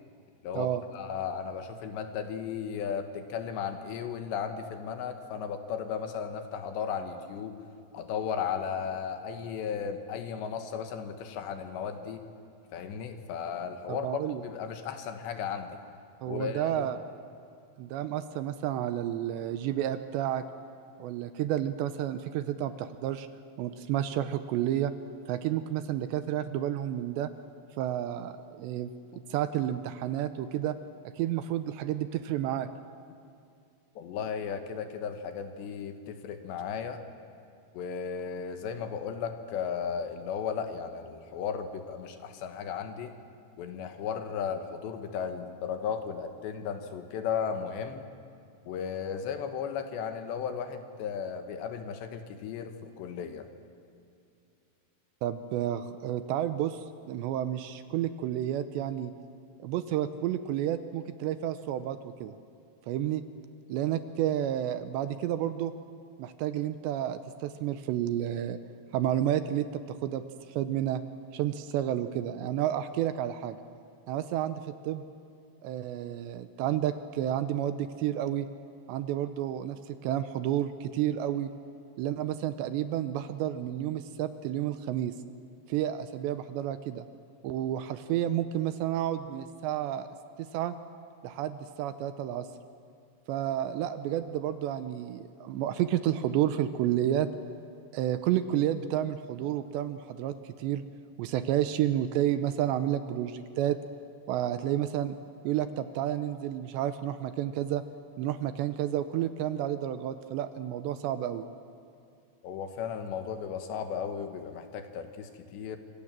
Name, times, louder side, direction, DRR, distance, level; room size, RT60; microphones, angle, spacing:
voice 1, 0.4-7.6 7.9-12.2 12.7-15.8 16.3-16.9 34.0-37.0 37.8-43.1 43.6-48.1 48.7-53.5 112.4-115.8, left 7 dB, 70° left, 7 dB, 3.4 m, -35 dB
voice 2, 13.9-14.4 16.2-17.0 17.8-20.4 21.0-23.3 23.6-24.9 25.3-27.3 27.8-28.9 29.3-30.8 31.2-32.7 55.2-59.1 59.6-62.3 62.9-63.2 63.7-65.7 66.2-68.6 68.9-70.2 70.5-71.0 71.3-73.6 74.1-75.0 75.6-78.5 78.9-81.5 82.0-85.1 85.7-87.1 87.4-90.1 90.5-90.8 91.2-92.5 93.3-97.3 97.9-100.8 101.2-103.8 104.3-105.2 105.4-107.8 108.2-111.5, right 11 dB, 80° right, 11 dB, 2.8 m, -30 dB
27.0 x 26.0 x 7.5 m, 2.6 s
omnidirectional pair, 5.5 m